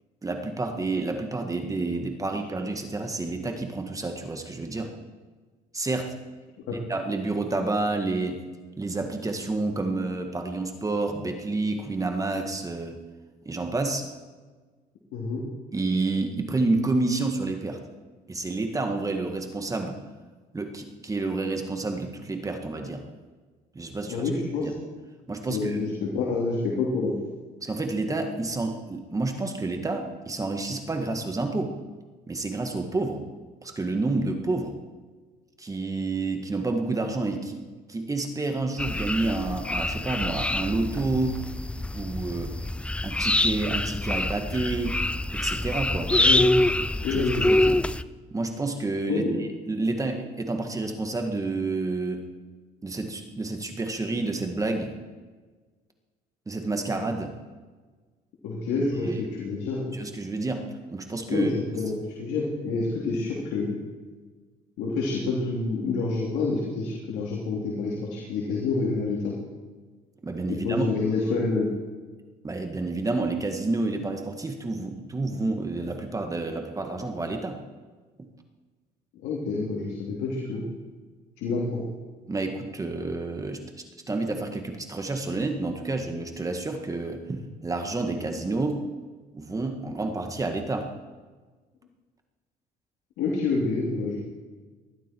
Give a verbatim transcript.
La plupart des la plupart des des des paris perdus et cetera, c'est l'État qui prend tout ça, tu vois ce que je veux dire? Certes, les ta les bureaux tabac, les les applications comme, heu, Paris en sport, Betclic, Winamax, heu, et j'en passe Mmh. ils ils prennent une commission sur les pertes et c'est l'État en vrai le responsable, le qui qui est le vrai responsable de toutes les pertes, on va dire. Je sais pas si tu Ah vois ce que oui, je je veux dire? pense. Moi je pense que Mais je sais pas je sais pas trop. parce qu'en fait l'État, il s'en moi je pense que l'État, ils s'enrichissent pas grâce aux impôts, mais c'est grâce aux pauvres. Parce que le nombre de pauvres qui qui n'ont pas beaucoup d'argent et qui qui espèrent un jour gagner un un je sais pas moi, un loto ou, heu, un ticket un ticket à gratter et cetera quoi. Tu vois ce que je veux dire? Moi je pense que l'É l'État est en partie responsable de de cette su de cette supercherie, de cette blague de cette mascarade OK, je vois ce que et tu veux dire. tu vois ce que je veux dire? Donc je pense que Non, mais je vois ce que tu veux dire. Mais est-ce que tu es sûr que bon après je sais pas d'où où l'argent va, mais est-ce que tu es sûr que l'argent vont des paris sportifs et des casinos va vers l'État? Bah, bien Ou tu penses que évidemment. l'organisation elle-même? Bah, et bien évidemment, les casinos et les paris sportifs, tout vont tout vont, heu, la plupart de la plupart de l'argent va à l'État. OK, bah, je savais pas du tout. Tu me l'apprends. Bah, écoute, heu, je t je t'invite à faire quelques petites recherches sur le net, mais en tout cas, je je te l'assure que l'argent des casinos vont en grande partie à l'État. OK, OK, bah, je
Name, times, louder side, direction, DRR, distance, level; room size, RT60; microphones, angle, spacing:
voice 1, 0.2-4.9 5.7-6.1 6.9-8.4 8.8-13.0 13.5-14.0 15.7-17.8 18.3-20.0 20.5-23.0 23.8-24.2 24.6-24.7 25.3-25.9 27.6-31.8 32.3-33.2 33.6-34.8 35.6-37.6 37.9-41.4 41.9-42.6 43.0-45.0 45.3-46.1 47.1-47.3 47.6-47.8 48.3-49.3 49.7-52.2 52.8-55.0 56.5-57.3 59.0-59.2 59.9-60.6 60.9-61.5 70.2-70.8 72.4-77.6 78.2-78.3 82.3-83.6 84.1-88.8 89.3-90.9, right 3 dB, 20° right, 4 dB, 1.8 m, -29 dB
voice 2, 15.1-15.4 24.1-24.7 25.5-27.1 46.1-46.6 47.0-47.6 49.1-49.4 58.4-60.0 61.3-63.8 64.8-69.3 70.5-71.7 79.2-80.6 81.4-81.8 93.2-94.2, left 3 dB, 85° left, -3 dB, 3.3 m, -27 dB
sound 1, 38.8-48.0, left 2 dB, 5° left, 0.4 m, -26 dB
20.0 x 13.0 x 4.6 m, 1.4 s
cardioid pair, 110°, 17 cm